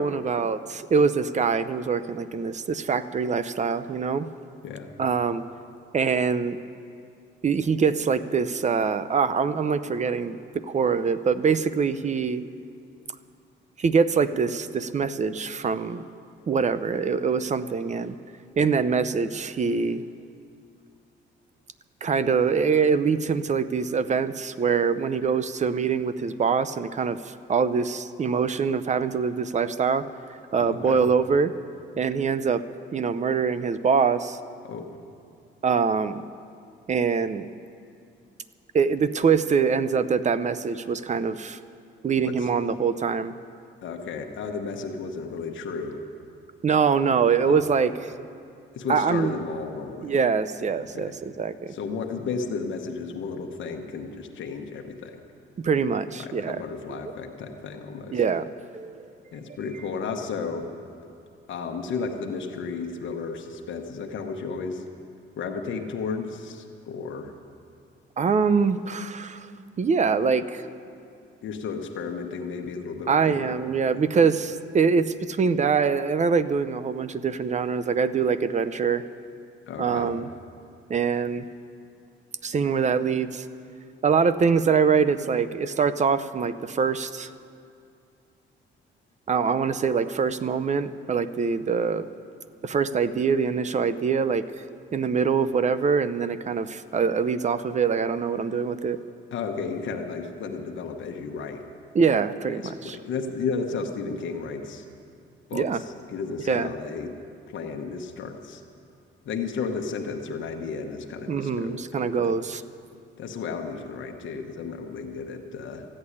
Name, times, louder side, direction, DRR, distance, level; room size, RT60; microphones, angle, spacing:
voice 1, 0.0-4.3 5.0-5.4 5.9-6.6 7.4-10.4 10.6-12.4 13.8-16.1 16.5-18.2 18.6-20.0 22.0-30.0 30.5-31.5 32.0-32.6 32.9-34.4 35.6-36.2 36.9-37.5 38.7-41.6 42.0-43.3 46.6-48.1 48.9-49.3 50.0-51.5 55.6-56.6 56.9-57.0 58.1-58.4 58.7-59.1 68.2-69.5 69.8-70.6 73.1-79.0 79.8-80.3 80.9-81.5 82.4-83.4 84.0-87.3 89.3-92.0 92.6-94.6 94.9-99.0 101.9-103.0 105.5-105.8 106.5-106.7 111.3-112.6, right 5 dB, 35° right, 14 dB, 0.6 m, -24 dB
voice 2, 30.6-31.0 34.6-35.0 42.2-42.5 43.8-46.0 47.4-47.7 48.7-50.2 50.8-51.1 51.7-55.2 56.2-58.2 59.3-60.7 61.5-64.8 65.4-67.3 71.4-73.5 79.7-80.2 99.3-101.7 102.5-104.8 105.5-107.1 107.5-108.6 109.2-112.3 113.2-115.9, left 5 dB, 75° left, 3 dB, 1.1 m, -33 dB
14.0 x 8.8 x 9.8 m, 2.5 s
cardioid pair, 90°, 20 cm